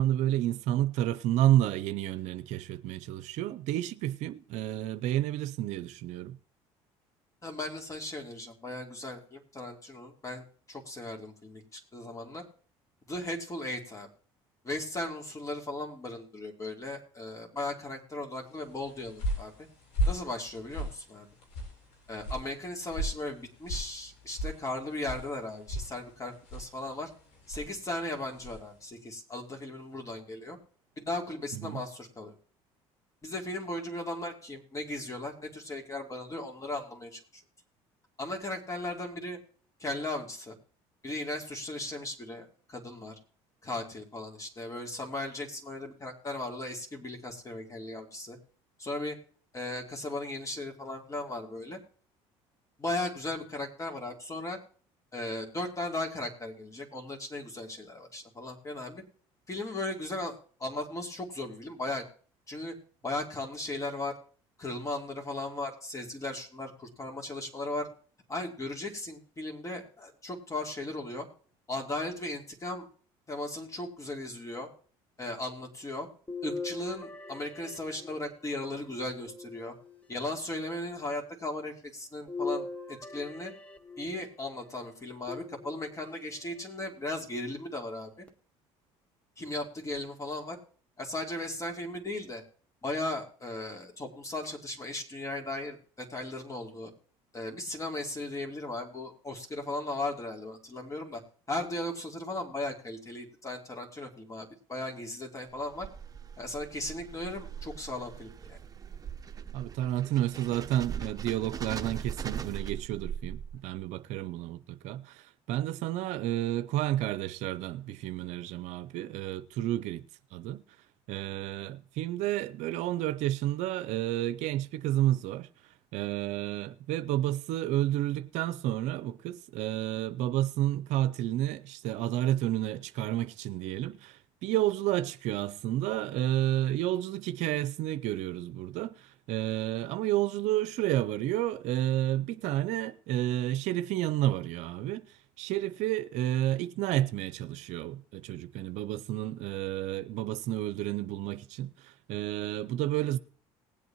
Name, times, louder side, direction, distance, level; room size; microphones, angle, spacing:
voice 1, 0.0-6.4 31.5-31.8 109.5-120.1 120.3-120.6 121.1-125.5 125.9-153.2, right 13 dB, 70° right, 0.5 m, -30 dB
voice 2, 7.4-12.4 13.1-14.1 14.6-19.7 20.1-21.3 22.1-27.1 27.5-30.6 31.0-32.3 33.2-37.4 38.2-39.4 39.8-40.5 41.0-43.1 43.6-48.4 48.8-49.2 49.5-51.8 52.8-54.6 55.1-59.0 59.5-62.1 62.5-62.7 63.0-64.1 64.6-67.9 68.3-71.3 71.7-72.9 73.3-74.7 75.2-76.1 76.4-79.7 80.1-83.5 84.0-88.3 89.4-90.6 91.0-92.4 92.8-96.9 97.3-101.2 101.5-105.9 106.4-108.6, left 2 dB, 25° left, 2.9 m, -37 dB
sound 1, 18.7-28.8, right 1 dB, 75° left, 4.0 m, -37 dB
sound 2, 76.3-78.5 79.3-80.3 82.3-84.3 85.3-86.1 86.8-86.9 88.3-88.4, left 3 dB, 10° left, 1.3 m, -40 dB
sound 3, 105.5-113.8, right 7 dB, 30° right, 0.8 m, -40 dB
19.5 x 8.3 x 3.0 m
supercardioid pair, 85°, 12 cm